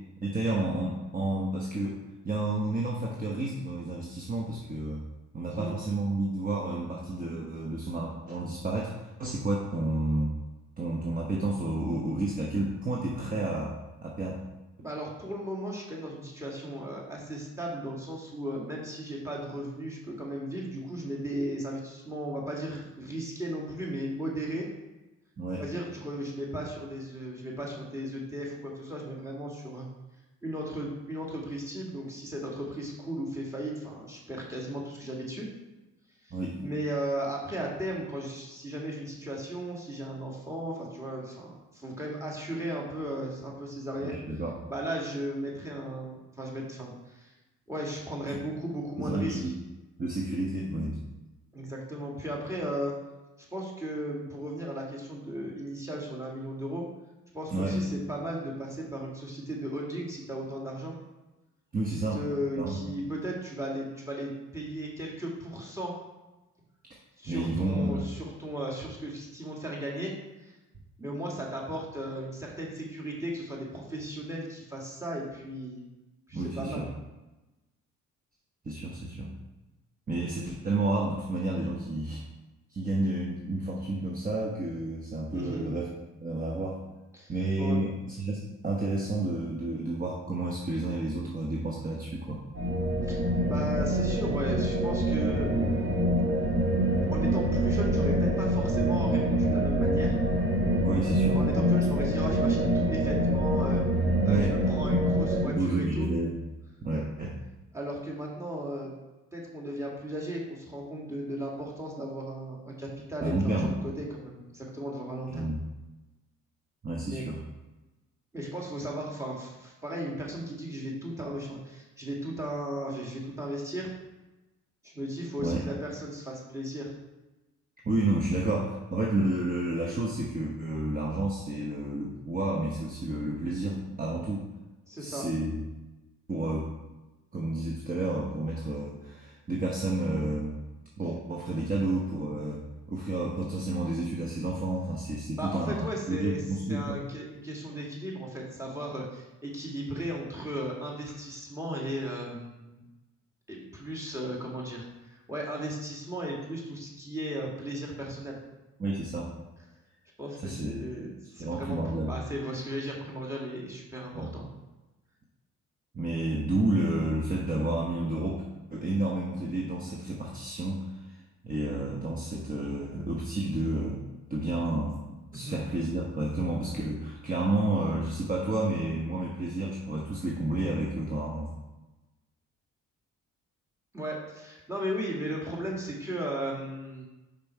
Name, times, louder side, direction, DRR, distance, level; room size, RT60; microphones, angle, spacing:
voice 1, 0.2-2.0 2.2-5.0 5.3-10.3 10.8-13.7 14.0-14.4 25.4-25.6 36.3-36.6 44.0-44.6 49.0-49.6 50.0-51.0 57.5-57.9 61.7-62.2 62.6-62.8 67.3-68.1 76.3-76.9 78.6-79.3 80.1-82.2 82.7-85.9 86.2-86.8 87.3-92.4 100.8-101.4 104.2-104.6 105.4-106.4 106.8-107.4 113.2-113.7 115.3-115.6 116.8-117.4 125.4-125.6 127.8-134.5 135.0-135.6 136.3-136.7 137.3-140.5 141.0-142.6 142.9-147.0 158.8-159.3 160.4-160.8 161.4-162.1 164.1-164.3 165.9-168.4 168.7-174.0 174.3-175.0 175.3-181.5, right 2 dB, 30° right, -2 dB, 1.0 m, -30 dB
voice 2, 14.8-24.7 25.5-29.9 30.4-35.5 36.2-44.2 44.7-47.3 47.7-49.4 51.5-53.0 53.5-56.9 57.3-61.0 61.9-66.0 67.2-70.1 70.4-70.5 71.0-75.8 76.3-76.9 85.3-85.7 87.1-87.8 93.0-95.7 97.1-100.2 101.3-103.8 104.2-106.1 107.7-108.9 109.3-115.5 117.0-117.3 118.3-123.9 124.8-126.9 134.9-135.3 145.4-146.4 146.7-152.8 153.5-158.4 160.2-161.8 162.1-164.5 175.3-175.6 183.9-187.0, right 1 dB, 10° right, -3 dB, 1.9 m, -36 dB
sound 1, 92.5-105.4, right 1 dB, 70° right, 2.3 m, -26 dB
5.3 x 5.3 x 4.5 m, 1.1 s
cardioid pair, 90°, 30 cm